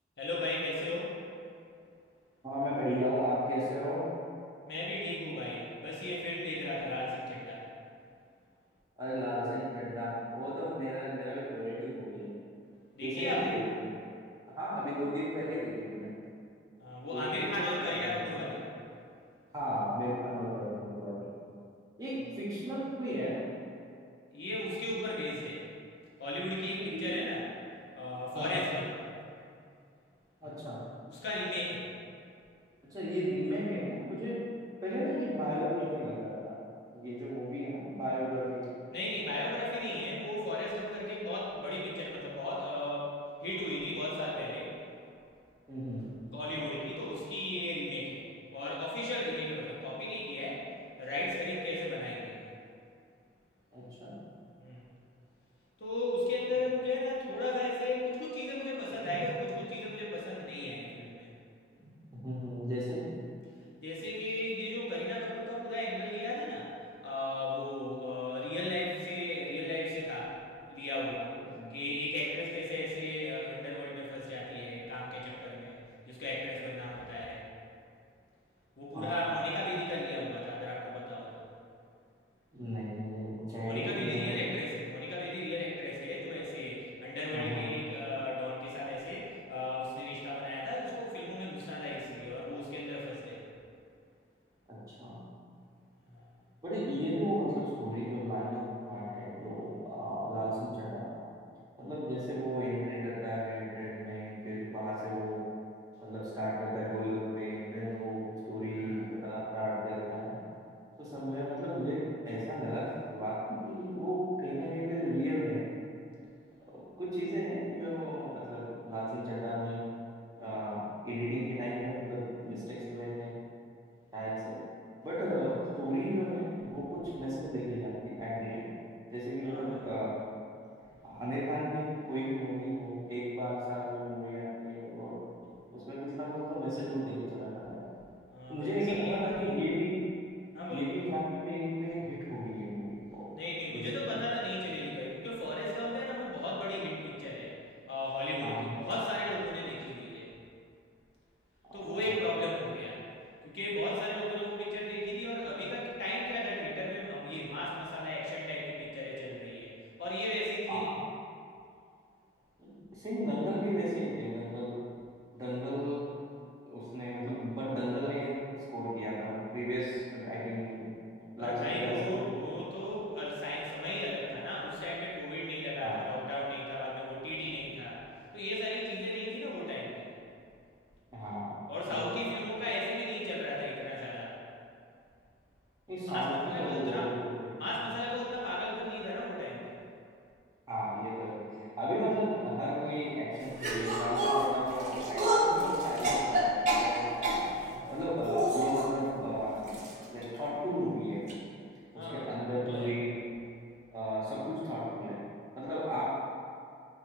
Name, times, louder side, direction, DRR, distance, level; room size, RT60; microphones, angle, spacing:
voice 1, 0.2-1.2 4.7-7.6 12.9-13.5 16.8-18.6 24.3-25.6 26.2-27.4 27.9-28.9 31.1-31.9 38.9-43.1 43.4-44.7 46.3-50.6 51.0-52.5 54.6-54.8 55.8-61.3 63.8-66.7 67.0-70.3 70.7-71.3 71.7-75.7 76.1-77.4 78.8-81.4 83.6-93.4 96.1-96.3 108.7-109.1 129.4-129.9 138.3-139.7 140.5-141.0 143.3-147.5 147.9-150.3 151.7-153.0 153.4-159.7 160.0-160.9 171.4-178.0 178.3-180.1 181.7-184.4 186.1-187.1 187.6-189.8 197.5-198.0 201.9-202.9, left 1 dB, 65° left, -6 dB, 0.8 m, -36 dB
voice 2, 2.4-4.0 9.0-12.3 13.0-13.6 13.9-14.0 14.6-16.2 17.1-18.2 19.5-21.3 22.0-23.5 26.8-27.1 28.3-28.6 30.4-30.8 32.9-34.4 34.8-36.5 36.9-38.7 45.7-46.0 53.7-54.1 59.0-59.2 61.8-63.1 71.6-71.7 78.9-79.2 82.5-84.5 87.3-87.7 94.7-95.2 96.6-101.2 101.8-105.4 106.0-110.4 111.0-115.7 116.7-119.8 120.4-123.3 124.1-124.6 125.0-128.7 129.1-130.1 131.0-135.2 135.7-137.8 138.5-140.0 140.7-143.2 143.7-144.2 148.4-148.7 152.0-152.1 160.7-160.8 162.6-164.8 165.3-166.1 166.7-170.9 171.3-172.4 175.8-176.0 181.1-181.6 181.9-182.0 185.9-187.5 187.7-187.8 190.7-197.4 197.9-201.3 201.9-203.1 203.9-205.2 205.6-206.2, equal, 20° right, -8 dB, 0.7 m, -35 dB
sound 1, 193.6-197.5 198.2-198.9 199.7-199.9 200.2-200.3 201.3-201.4, right 1 dB, 45° right, 0.4 m, -29 dB
4.5 x 2.4 x 3.0 m, 2.4 s
head